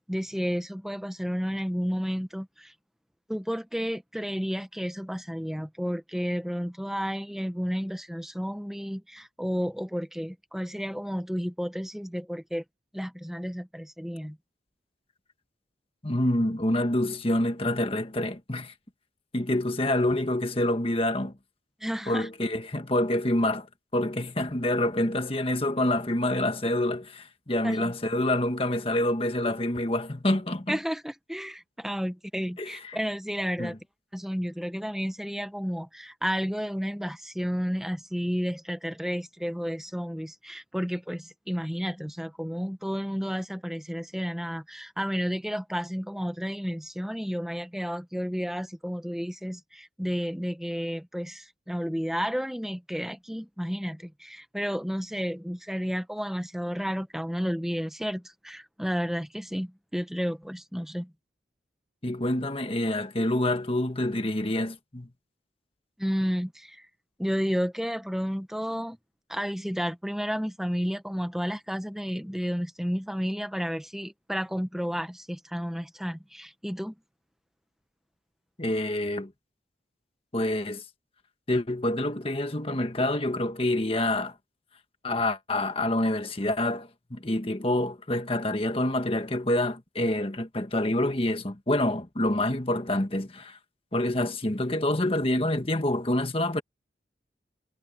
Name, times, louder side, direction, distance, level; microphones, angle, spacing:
voice 1, 0.0-2.7 3.3-12.6 12.9-14.4 21.8-22.3 27.6-27.9 30.7-33.7 34.1-61.1 66.0-66.9 67.2-69.0 69.3-76.9, equal, ahead, 1.0 m, -32 dB
voice 2, 16.0-18.7 19.3-21.4 22.1-23.7 23.9-30.8 32.6-33.0 33.6-33.7 62.0-65.1 78.6-79.3 80.3-80.8 81.5-84.3 85.0-93.6 93.9-96.6, left 1 dB, 30° left, 1.5 m, -27 dB
head